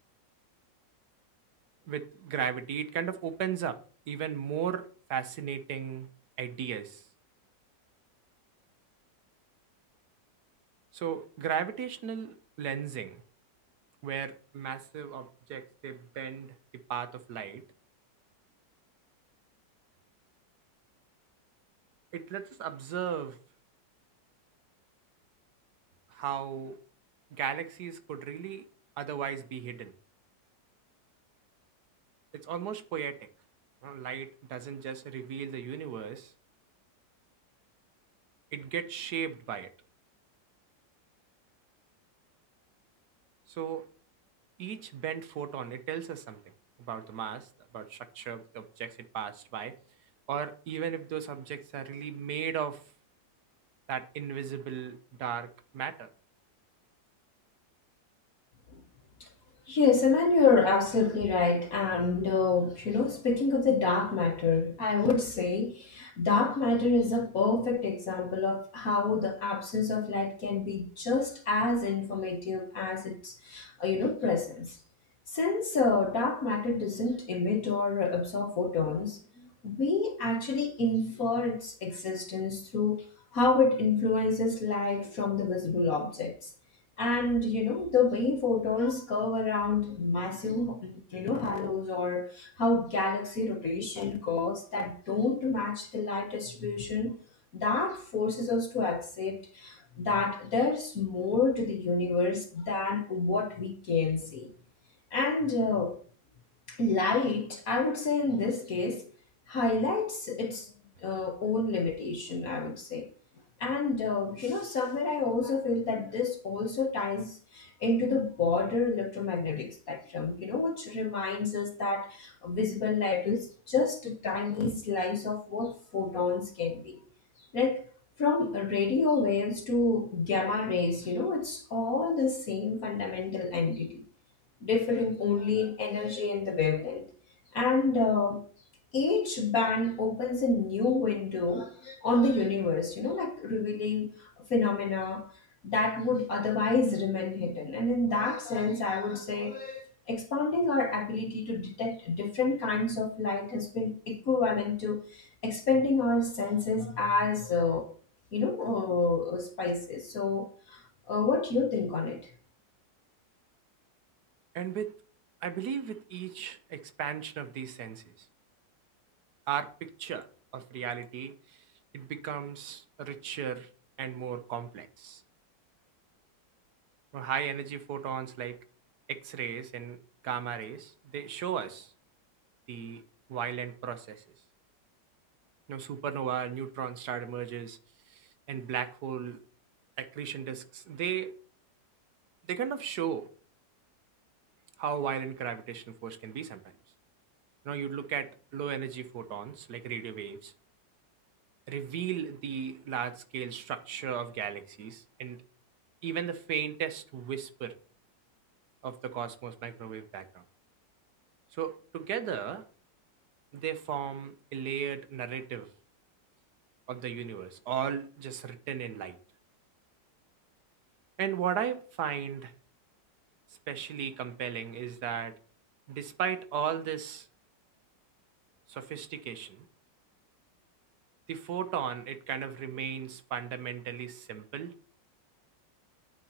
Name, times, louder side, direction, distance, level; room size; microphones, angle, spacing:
voice 1, 1.9-3.8 4.1-6.1 6.4-7.0 10.9-13.2 14.0-16.6 16.9-17.6 22.1-23.4 26.1-26.8 27.3-28.6 29.0-29.9 32.3-33.3 33.8-36.3 38.5-39.7 43.5-43.9 44.6-46.4 46.8-47.5 47.7-49.7 50.3-52.8 53.9-56.1 164.5-164.9 165.4-168.3 169.5-170.3 170.5-171.3 171.9-173.7 174.0-175.2 177.1-178.6 179.1-180.0 180.2-181.9 182.7-183.0 183.3-184.2 185.7-187.8 188.1-189.4 190.0-191.3 192.5-193.3 194.8-196.6 197.6-200.5 201.7-205.4 206.0-207.7 208.8-210.4 211.5-212.6 213.5-215.7 216.9-219.2 221.2-222.5 223.7-225.4 225.9-227.3 228.7-229.7 231.3-234.7, right 8 dB, 65° right, 1.3 m, -36 dB
voice 2, 59.7-74.8 75.3-83.0 83.3-86.5 87.0-97.2 97.5-104.5 105.1-106.0 106.7-109.1 109.5-110.7 111.0-113.1 113.6-127.0 127.5-127.8 128.2-134.0 134.6-137.1 137.5-138.4 138.9-145.2 145.6-157.9 158.3-160.8 161.1-162.3, left 3 dB, 55° left, 1.3 m, -28 dB
9.1 x 9.0 x 2.9 m
omnidirectional pair, 2.0 m